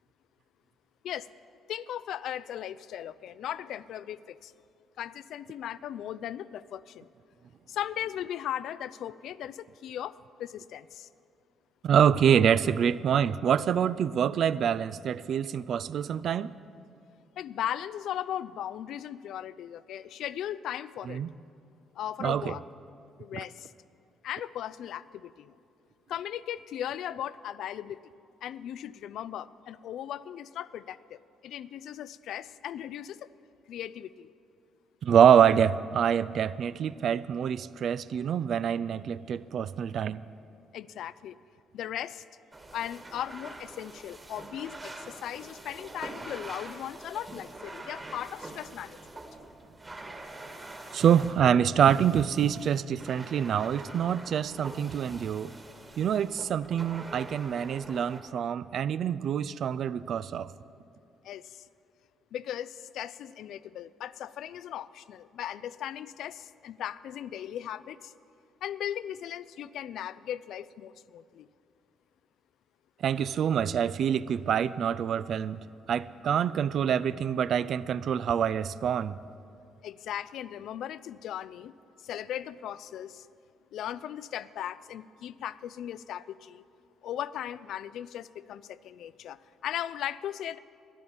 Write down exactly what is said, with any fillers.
Yes, think of it as a lifestyle, okay, not a temporary fix. Consistency matter more than the perfection. Some days will be harder, that's okay. There is a key of resistance. Okay, that's a great point. What's about the work life balance that feels impossible sometimes? Like balance is all about boundaries and priorities, okay? Schedule time for it, uh, for a Okay. work, rest, and a personal activity. Communicate clearly about availability. And you should remember, an overworking is not productive. It increases the stress and reduces the creativity. Wow, I, def- I have definitely felt more stressed, you know, when I neglected personal time. Exactly. The rest and are more essential. Hobbies, exercise, spending time with your loved ones are not luxury. They are part of stress management. So I'm starting to see stress differently now. It's not just something to endure. You know, it's something I can manage, learn from, and even grow stronger because of. Yes. Because stress is inevitable, but suffering is an optional. By understanding stress and practicing daily habits and building resilience, you can navigate life more smoothly. Thank you so much. I feel equipped, not overwhelmed. I can't control everything, but I can control how I respond. Exactly, and remember it's a journey. Celebrate the process, learn from the step backs, and keep practicing your strategy. Over time, managing stress becomes second nature. And I would like to say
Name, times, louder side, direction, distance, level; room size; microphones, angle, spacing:
voice 1, 1.7-4.5 5.0-7.1 7.7-11.1 17.4-21.2 22.0-22.6 23.2-23.7 24.2-25.5 26.1-28.0 28.4-33.3 33.7-34.3 40.7-41.4 41.7-42.2 42.7-49.2 61.2-61.7 62.3-68.1 68.6-71.5 79.8-81.7 82.0-83.3 83.7-86.6 87.0-90.6, left 11 dB, 65° left, 0.3 m, -37 dB
voice 2, 11.8-16.5 21.1-21.3 22.2-22.5 35.0-40.2 50.9-55.5 56.0-60.5 73.0-75.6 75.9-79.2, right 8 dB, 60° right, 0.3 m, -26 dB
sound 1, 42.5-58.2, right 2 dB, 30° right, 1.8 m, -45 dB
12.5 x 10.5 x 7.1 m
hypercardioid pair, 45°, 0 cm